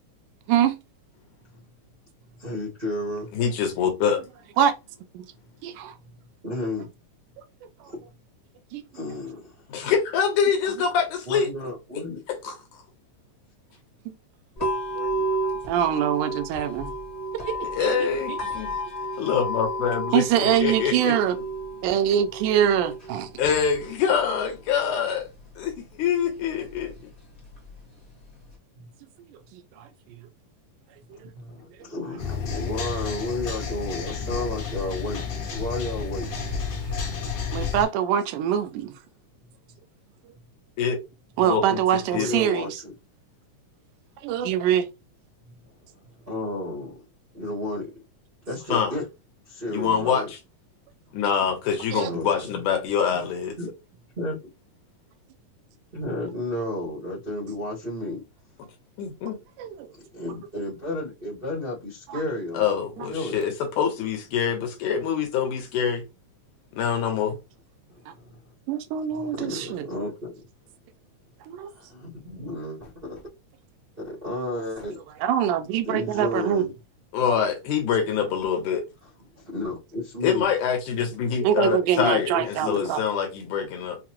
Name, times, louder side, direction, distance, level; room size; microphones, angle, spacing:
voice 1, 2.4-3.3 6.4-6.9 7.8-8.0 8.9-9.5 11.3-12.2 28.8-28.9 31.1-35.2 35.5-36.3 42.1-42.9 45.4-45.5 46.2-47.0 47.3-47.9 48.4-49.0 49.5-50.3 52.1-52.6 53.6-53.7 54.2-54.4 55.9-58.2 60.1-62.8 63.1-63.4 67.9-68.4 69.1-70.4 71.7-73.2 74.0-75.0 75.8-76.7 79.4-80.5 81.9-82.9, left 1 dB, 75° right, 0.5 m, -32 dB
voice 2, 3.3-4.2 9.7-11.5 12.3-12.6 17.7-18.8 19.2-21.1 23.4-25.3 25.6-26.9 40.8-41.0 41.4-42.4 48.7-49.0 49.7-50.4 51.1-53.6 59.0-59.4 62.5-66.0 66.7-67.4 77.1-78.8 80.2-84.0, left 7 dB, 80° left, 2.3 m, -25 dB
voice 3, 5.6-5.9 8.7-8.8 15.0-15.3 15.7-16.9 17.4-17.9 20.1-21.4 21.8-23.3 29.5-29.6 37.0-37.2 37.5-38.9 41.4-42.8 44.2-44.9 51.9-52.1 59.6-59.9 62.1-62.2 68.7-69.9 71.5-71.7 75.2-76.6 81.4-83.0, right 9 dB, 90° right, 2.1 m, -24 dB
sound 1, 14.6-28.6, right 1 dB, 30° left, 0.7 m, -33 dB
sound 2, 32.2-37.8, left 6 dB, 60° left, 1.6 m, -31 dB
5.5 x 2.0 x 2.9 m
omnidirectional pair, 3.5 m